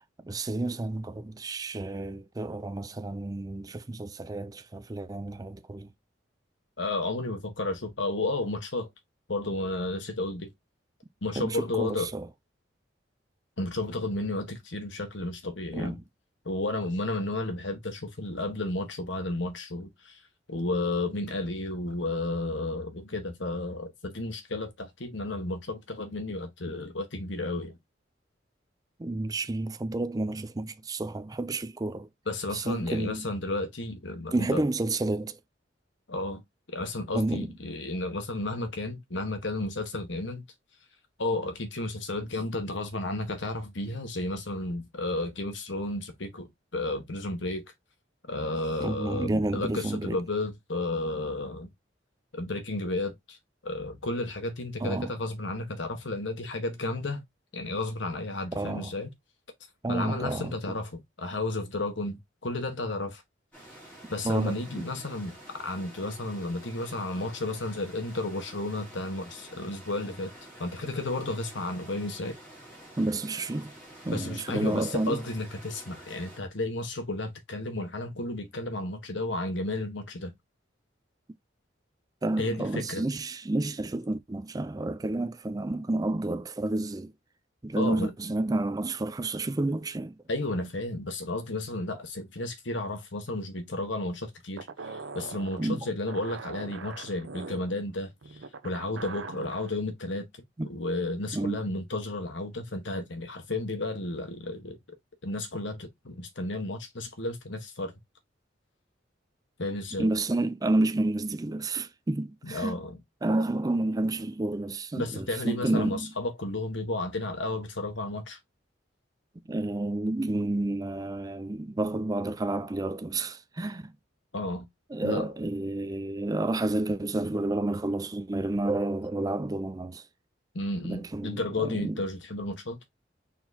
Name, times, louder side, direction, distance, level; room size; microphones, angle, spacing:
voice 1, 0.2-5.9 11.4-12.3 15.7-16.0 29.0-32.1 32.5-33.3 34.3-35.4 37.1-37.5 48.8-50.2 54.8-55.1 58.5-58.9 59.8-60.8 64.2-64.8 73.0-73.7 74.0-75.2 82.2-87.1 87.6-90.2 95.6-95.9 100.6-100.7 101.3-101.6 110.0-112.7 113.2-116.1 119.5-123.9 124.9-130.0 130.8-132.0, right 2 dB, 20° right, 0.4 m, -30 dB
voice 2, 6.8-8.9 9.3-10.5 11.2-12.1 13.6-16.0 16.4-20.2 20.5-27.8 32.3-34.6 36.1-36.4 36.7-40.4 41.2-46.5 46.7-47.6 48.3-51.7 52.3-53.4 53.6-57.2 57.5-59.1 59.9-63.2 64.1-70.3 70.6-72.3 74.1-80.3 82.4-83.0 87.7-88.1 90.3-98.1 98.6-100.3 100.6-104.8 105.2-107.9 109.6-110.1 112.4-113.0 115.0-118.4 124.3-124.7 125.0-125.3 130.5-132.8, left 2 dB, 75° left, 1.3 m, -32 dB
sound 1, 63.5-76.4, right 1 dB, 10° left, 2.4 m, -49 dB
sound 2, 94.6-99.7, right 4 dB, 80° right, 0.7 m, -42 dB
4.4 x 3.8 x 2.8 m
head